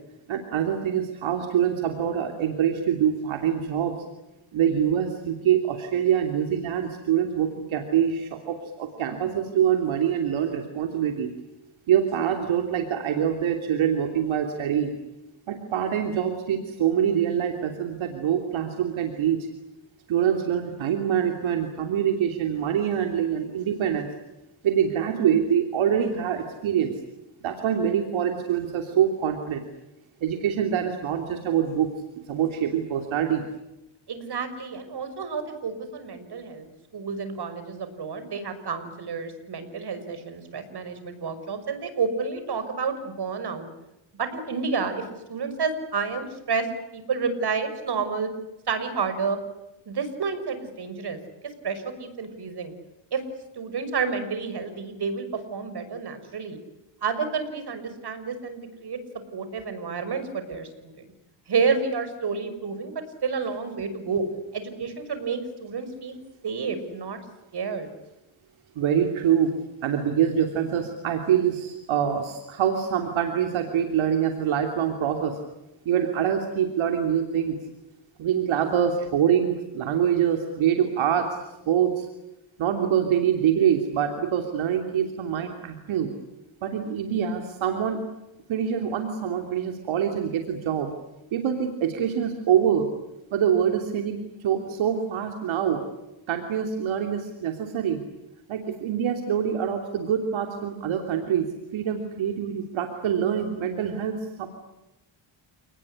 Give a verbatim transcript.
And another thing is how students abroad are encouraged to do part-time jobs. In the U S, U K, Australia, and New Zealand, students work in cafes, shops, or campuses to earn money and learn responsibility. Here, parents don't like the idea of their children working while studying. But part-time jobs teach so many real-life lessons that no classroom can teach. Students learn time management, communication, money handling, and independence. When they graduate, they already have experience. That's why many foreign students are so confident. Education there is not just about books, it's about shaping personality. Exactly, and also how they focus on mental health. Schools and colleges abroad, they have counselors, mental health sessions, stress management workshops, and they openly talk about burnout. But in India, if a student says, I am stressed, people reply, it's normal, study harder. This mindset is dangerous because pressure keeps increasing. If students are mentally healthy, they will perform better naturally. Other countries understand this and they create supportive environments for their students. Here we are slowly improving, but still a long way to go. Education should make students feel safe, not scared. Very true. And the biggest difference is, I feel, is uh, s- how some countries are treat learning as a lifelong process. Even adults keep learning new things. Cooking classes, coding, languages, creative arts, sports, not because they need degrees, but because learning keeps the mind active. But in India, someone finishes once someone finishes college and gets a job. People think education is over, but the world is changing so, so fast now. Continuous learning is necessary. Like if India slowly adopts the good parts from other countries, freedom, creativity, practical learning, mental health, some-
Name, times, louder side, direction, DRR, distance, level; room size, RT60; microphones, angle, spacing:
voice 1, 0.3-4.0 4.5-11.3 11.9-15.0 15.5-19.5 20.1-24.1 24.6-26.9 27.4-29.7 30.2-31.9 32.2-33.4 68.7-69.5 69.8-75.4 75.8-77.6 78.2-81.3 81.7-82.1 82.6-86.1 86.6-88.1 88.5-90.9 91.3-92.9 93.3-95.8 96.3-98.0 98.5-104.5, right 9 dB, 80° right, 4 dB, 3.1 m, -25 dB
voice 2, 34.1-36.7 36.9-43.7 44.1-45.0 45.3-46.7 46.9-48.3 48.7-49.4 49.9-51.2 51.6-52.7 53.1-53.2 53.5-56.6 57.0-59.0 59.3-61.1 61.5-64.2 64.5-66.2 66.4-67.2 67.5-67.9, right 5 dB, 55° right, 11 dB, 6.1 m, -30 dB
29.0 x 20.0 x 9.9 m, 0.94 s
cardioid pair, 80°, 47 cm